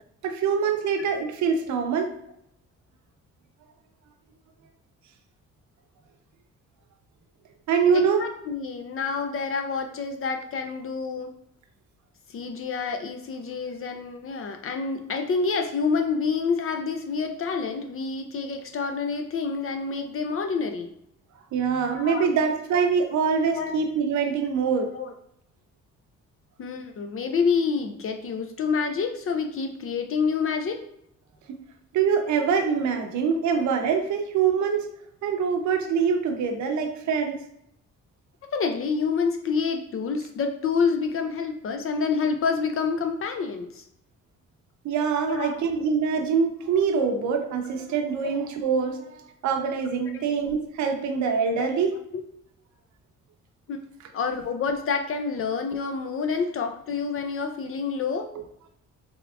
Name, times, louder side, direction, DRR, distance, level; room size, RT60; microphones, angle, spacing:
voice 1, 0.2-2.1 7.7-8.2 21.5-24.9 31.9-34.9 35.2-37.4 44.8-51.9, right 6 dB, 70° right, 4 dB, 0.6 m, -24 dB
voice 2, 7.9-11.3 12.3-20.9 21.9-22.4 22.7-22.8 23.5-23.7 24.9-25.1 26.6-30.8 38.5-43.8 45.3-45.6 50.1-50.5 51.6-51.7 52.1-52.2 53.7-53.8 54.1-58.3, left 5 dB, 45° left, 5 dB, 0.5 m, -28 dB
3.6 x 3.4 x 2.3 m, 0.75 s
cardioid pair, 90°, 30 cm